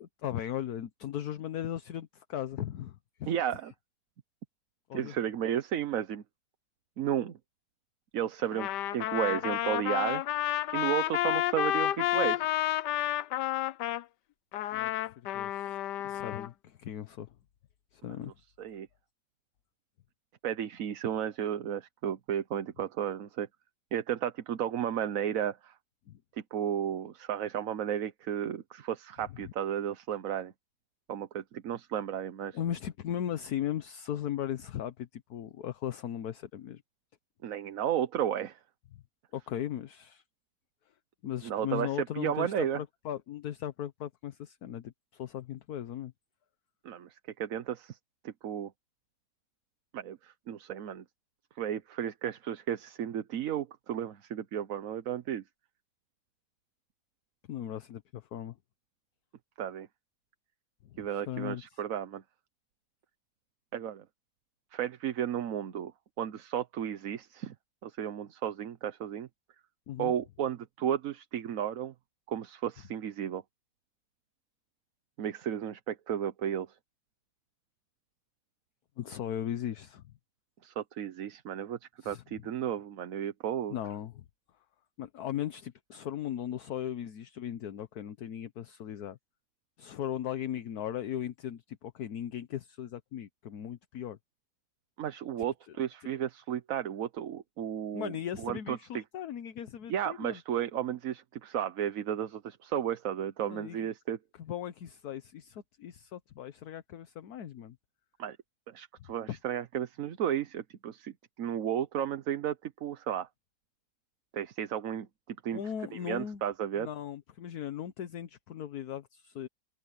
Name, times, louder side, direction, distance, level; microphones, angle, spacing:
voice 1, 0.0-3.3 4.9-5.1 14.7-15.8 16.0-17.4 17.9-18.3 26.1-26.2 29.3-29.5 32.5-36.8 38.9-39.0 39.3-40.2 41.2-46.1 57.5-58.6 60.8-61.8 69.9-70.1 79.0-80.0 82.0-82.2 83.7-84.2 85.0-89.2 89.8-94.2 95.7-96.2 97.9-100.4 103.5-103.9 104.3-107.8 109.3-109.4 115.5-116.4 116.7-119.5, left 10 dB, 65° left, 1.4 m, -38 dB
voice 2, 3.3-3.7 4.9-6.2 7.0-7.4 8.1-10.2 10.7-12.5 18.6-18.9 20.4-23.5 23.9-25.7 26.5-30.5 31.1-32.6 37.4-38.6 41.4-41.9 42.1-42.8 46.8-47.1 47.4-48.0 48.2-48.7 49.9-51.0 51.6-55.4 59.6-59.9 61.0-62.2 63.7-64.0 64.7-65.9 66.2-67.5 67.8-69.3 70.0-71.9 72.3-73.4 75.2-76.7 80.6-81.8 82.0-83.7 95.0-98.1 98.4-99.0 99.9-104.2 108.2-108.4 108.7-113.3 114.3-115.6 115.9-116.9, right 10 dB, 60° right, 1.2 m, -33 dB
Trumpet, 8.5-14.0 14.5-16.5, left 14 dB, 90° left, 1.3 m, -30 dB
omnidirectional pair, 1.8 m